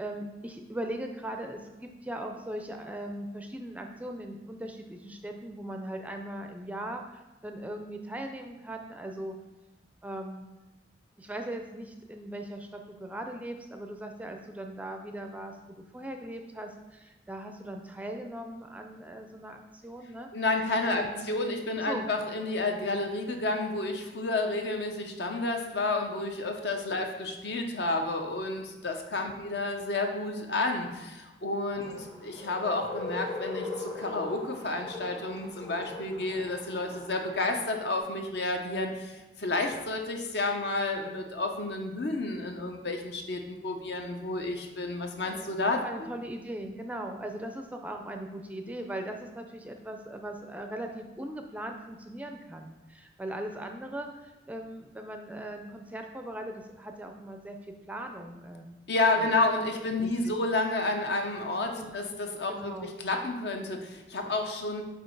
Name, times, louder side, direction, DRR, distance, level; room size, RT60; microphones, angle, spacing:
voice 1, 0.0-9.4 10.0-10.4 11.2-20.3 20.9-21.2 21.8-22.1 29.3-29.4 31.8-32.1 36.3-36.5 42.8-42.9 45.2-45.4 45.8-58.8 59.2-59.3 60.0-60.4 61.8-62.1 62.5-63.0, right 1 dB, 10° right, 4 dB, 0.4 m, -39 dB
voice 2, 20.3-46.1 58.9-64.8, left 2 dB, 70° left, 4 dB, 0.8 m, -30 dB
sound 1, 31.8-38.0, left 2 dB, 25° left, 0.8 m, -40 dB
8.3 x 2.8 x 4.6 m, 1.1 s
head